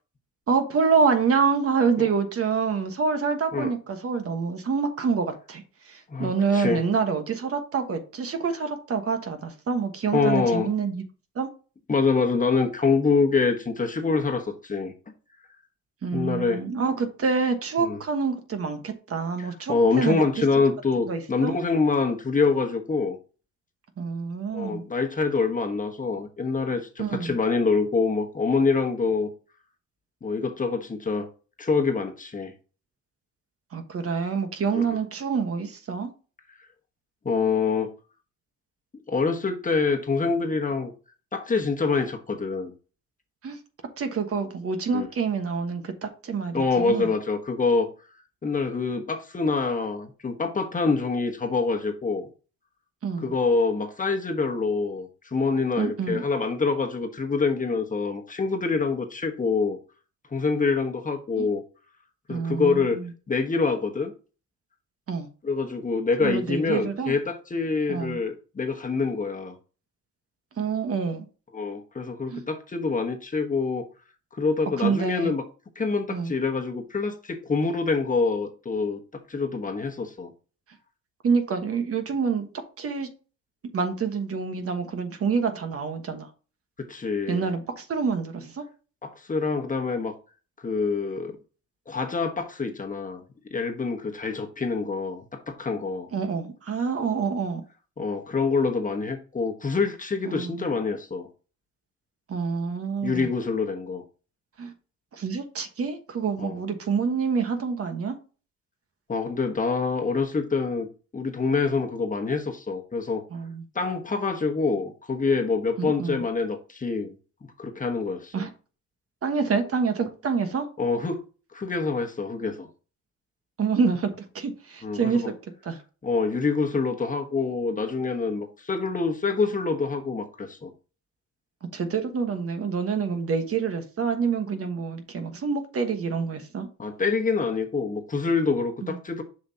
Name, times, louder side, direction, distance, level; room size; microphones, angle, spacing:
voice 1, 0.5-11.0 11.3-11.5 16.0-20.4 21.1-21.6 24.0-24.8 27.0-27.4 33.7-36.1 43.4-43.6 44.0-47.1 53.0-53.3 55.8-56.2 61.4-61.5 62.3-63.1 65.1-65.3 66.2-67.1 67.9-68.2 70.6-71.2 72.3-72.4 74.8-75.3 76.1-76.3 81.2-82.5 82.8-83.1 83.7-86.3 87.3-88.6 96.1-97.6 100.3-100.6 102.3-103.3 104.6-104.7 105.1-108.2 113.3-113.6 115.8-116.2 118.3-118.5 119.2-120.7 123.6-124.1 124.3-125.3 125.6-125.8 131.7-136.7 138.8-139.0, right 5 dB, 50° right, 1.3 m, -27 dB
voice 2, 6.1-6.8 10.1-10.7 11.9-14.9 16.1-16.6 17.8-18.0 19.4-23.2 24.5-29.3 30.2-31.3 31.6-32.5 34.7-34.8 37.2-37.9 39.1-40.9 41.3-42.7 44.9-45.1 46.5-47.9 48.4-52.3 53.2-59.8 60.3-61.6 62.3-63.0 63.3-64.1 65.4-69.5 71.5-73.8 74.3-75.4 75.7-79.0 79.3-80.3 86.8-87.5 89.0-90.1 90.6-91.4 91.9-93.2 93.5-96.1 97.1-97.2 98.0-101.3 103.0-104.0 106.4-106.6 109.1-110.9 111.1-113.2 113.7-117.1 117.4-118.5 120.8-121.2 121.5-122.7 124.8-125.3 126.0-130.7 136.8-139.2, left 4 dB, 25° left, 1.2 m, -26 dB
6.8 x 5.6 x 2.8 m
cardioid pair, 90°, 30 cm